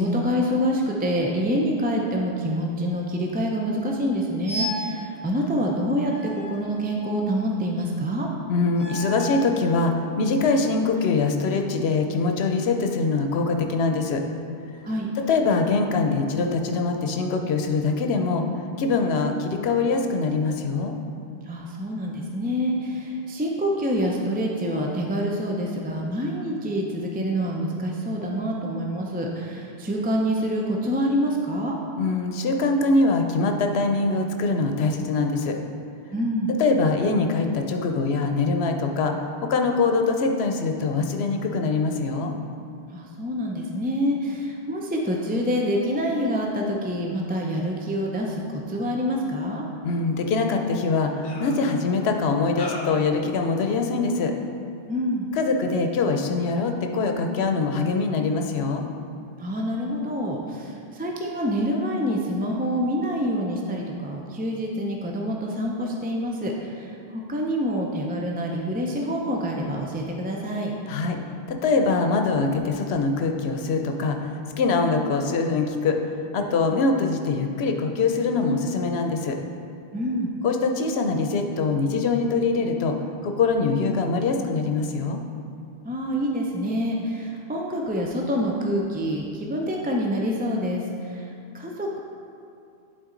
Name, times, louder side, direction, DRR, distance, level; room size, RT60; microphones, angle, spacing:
voice 1, 0.0-8.3 14.8-15.1 21.5-31.8 36.1-36.6 42.9-49.7 54.9-55.3 59.4-70.7 79.9-80.3 85.8-91.3 91.5-92.0, equal, 15° right, -1 dB, 0.4 m, -26 dB
sound 1, 4.4-4.9 6.1-7.3 8.7-9.6, left 1 dB, 75° right, 2.2 m, -33 dB
voice 2, 8.5-14.2 15.3-18.4 18.8-20.9 32.0-35.6 36.6-39.1 39.4-42.3 49.8-54.3 55.4-58.9 70.9-71.2 71.5-76.0 76.3-79.4 80.4-82.9 83.2-85.2, left 3 dB, 85° left, 4 dB, 0.9 m, -23 dB
sound 2, 50.3-50.4 51.2-51.6 52.6-53.1, left 2 dB, 45° left, 0.8 m, -36 dB
11.0 x 4.1 x 3.8 m, 2.6 s
omnidirectional pair, 1.0 m